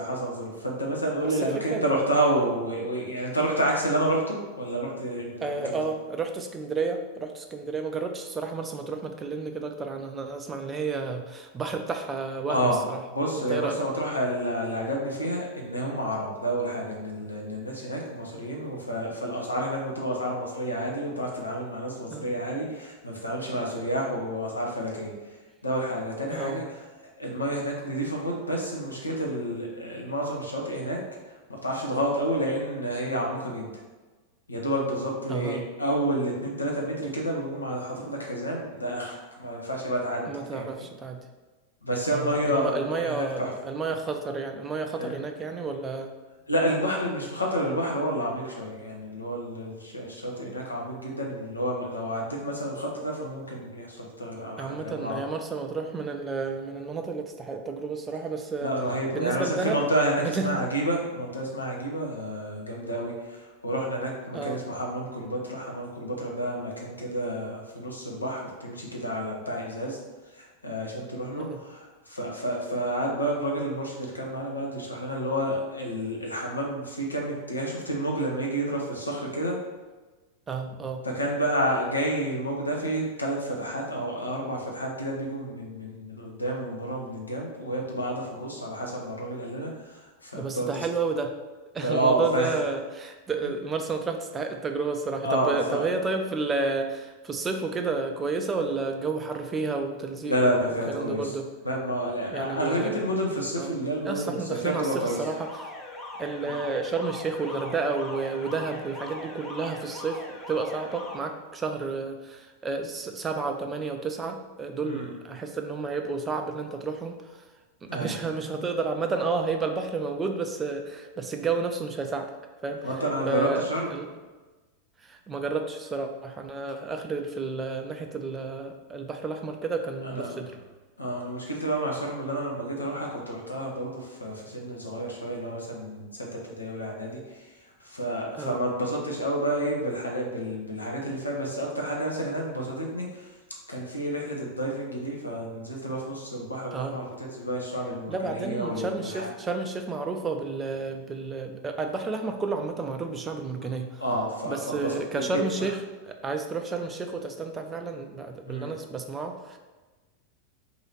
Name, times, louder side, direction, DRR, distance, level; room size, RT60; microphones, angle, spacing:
voice 1, 0.0-5.8 12.5-12.8 13.1-25.1 25.6-26.8 27.2-31.0 31.6-33.7 34.5-40.7 41.8-43.5 45.0-45.2 46.5-55.2 58.6-70.0 70.4-79.6 81.0-90.8 91.8-92.6 95.2-95.8 100.3-101.3 101.6-105.2 106.4-106.6 114.9-115.1 117.9-118.1 122.8-123.9 130.0-130.3 131.0-136.3 136.6-137.4 137.8-143.3 143.7-149.3 154.0-155.4 158.5-158.7, right 1 dB, 80° left, -1 dB, 0.7 m, -29 dB
voice 2, 1.2-1.9 5.4-13.0 13.5-13.8 22.1-22.3 26.3-26.6 35.3-35.7 40.3-41.2 42.1-46.1 54.6-58.7 59.1-59.8 60.2-60.6 64.3-64.6 71.4-71.6 80.5-81.0 90.3-91.3 91.7-100.6 100.9-101.5 102.3-103.1 103.6-103.7 104.0-105.5 106.2-117.2 117.8-122.3 122.6-122.9 123.3-123.6 123.9-124.1 125.0-130.5 138.4-138.6 146.7-147.0 148.1-154.0 154.5-155.8 156.1-159.6, right 4 dB, 20° right, 5 dB, 0.4 m, -31 dB
Alarm, 104.7-111.2, left 1 dB, 15° left, 0.7 m, -40 dB
2.9 x 2.7 x 4.2 m, 1.2 s
figure-of-eight pair, 90°, 0 cm